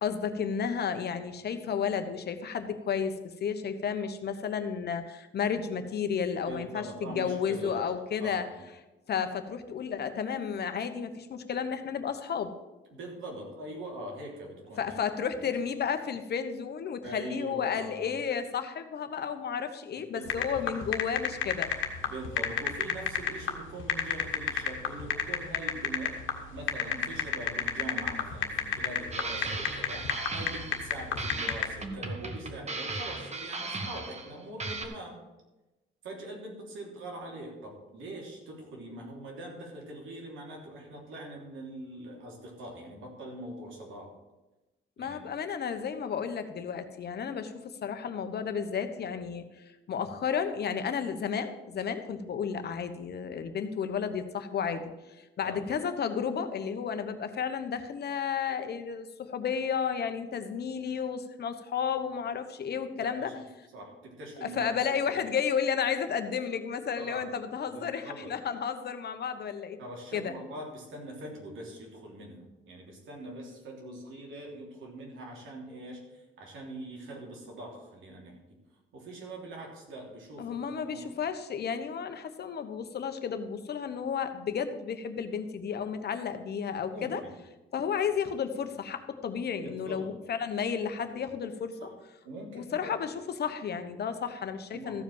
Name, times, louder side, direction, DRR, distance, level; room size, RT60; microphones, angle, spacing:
voice 1, 0.0-8.4 9.1-12.5 14.8-21.7 45.0-47.5 47.8-54.9 55.4-63.3 64.4-69.8 70.1-70.3 80.4-87.2 87.7-91.7 92.5-95.0, left 7 dB, 55° left, 8 dB, 1.1 m, -32 dB
voice 2, 6.4-7.8 8.2-8.6 12.9-14.9 15.3-15.5 17.0-18.2 19.9-20.8 22.0-26.1 26.5-35.2 36.0-44.1 45.0-45.2 55.4-55.6 63.0-63.4 63.7-64.7 65.0-65.2 66.9-67.3 67.7-68.3 69.8-78.4 78.9-81.1 86.9-87.3 89.6-90.1 91.8-91.9 92.2-92.9 94.7-95.0, right 1 dB, 80° right, -1 dB, 3.2 m, -43 dB
sound 1, 20.3-31.8, left 10 dB, 75° left, 1.5 m, -29 dB
sound 2, 29.1-30.9 31.2-34.3 34.6-34.8, right 3 dB, 35° right, 1.5 m, -36 dB
14.5 x 5.0 x 7.3 m, 1.1 s
cardioid pair, 90°, 20 cm